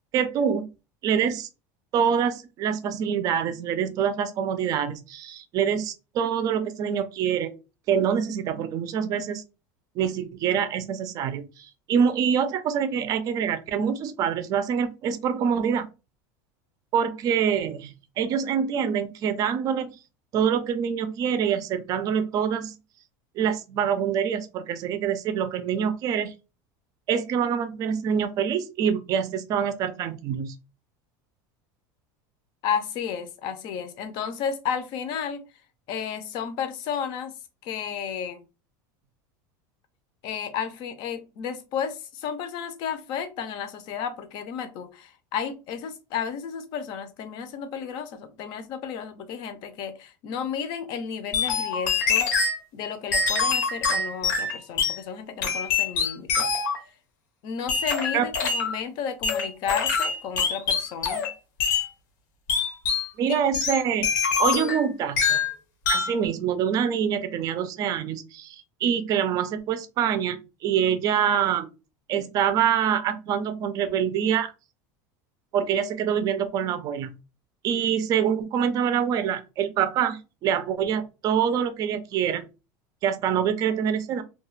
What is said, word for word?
que tú le des todas las facilidades, le des todas las comodidades, le des todo lo que este niño quiere, que no necesita, porque muchas veces ni siquiera es necesario. Y, mu- y otra cosa de que hay que agregar, que muchos padres lo hacen es por comodidad, porque ellos entienden que dándole todo lo que el niño quiere y aceptándole todas las vagabunderías, porque así hay que decir lo que el niño quiere, es que van a mantener a ese niño feliz y, y así es que van a estar tranquilos. Así es, así es. Entonces, al final, eh, son personas que eh, al fin, eh, después son personas que afectan en la sociedad, porque dime tú, hay esas, a veces esas personas terminan siendo peligrosas, o terminan siendo peligrosas porque hay gente que no miden el nivel de riesgo de lo que le pueden hacer o no a otra persona, porque son gente que no conocen límites. No se mide el momento de comunicarse con otra persona. Mira ese, hoy hubo un caso, así mismo, de una niña que tenía doce años y que la mamá se fue a España y ella estaba actuando con rebeldía porque ella se quedó viviendo con la abuela. Y según comentaba la abuela, el papá le apoya todo lo que ella quiera, que hasta novio quiere tener esa edad.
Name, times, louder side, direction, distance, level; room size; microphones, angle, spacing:
voice 1, 0.1-0.7 1.0-1.5 1.9-7.6 7.9-9.4 10.0-11.5 11.9-15.9 16.9-19.9 20.3-22.7 23.4-26.3 27.1-30.5 58.1-58.2 63.2-64.1 64.4-65.4 65.9-71.7 72.1-74.5 75.5-77.1 77.6-82.4 83.0-84.2, right 8 dB, 40° right, 0.4 m, -25 dB
voice 2, 32.6-35.4 35.9-37.3 37.6-38.4 40.2-52.3 52.7-56.5 57.4-61.3 63.3-63.4, left 7 dB, 50° left, 0.6 m, -32 dB
sound 1, 51.3-52.6 53.1-55.0 55.4-56.8 57.7-58.8 59.2-61.3 61.6-61.9 62.5-63.1 63.5-64.8 65.2-65.5 65.8-66.2, left 5 dB, 80° left, 0.9 m, -25 dB
2.3 x 2.3 x 3.1 m
supercardioid pair, 145°, 10 cm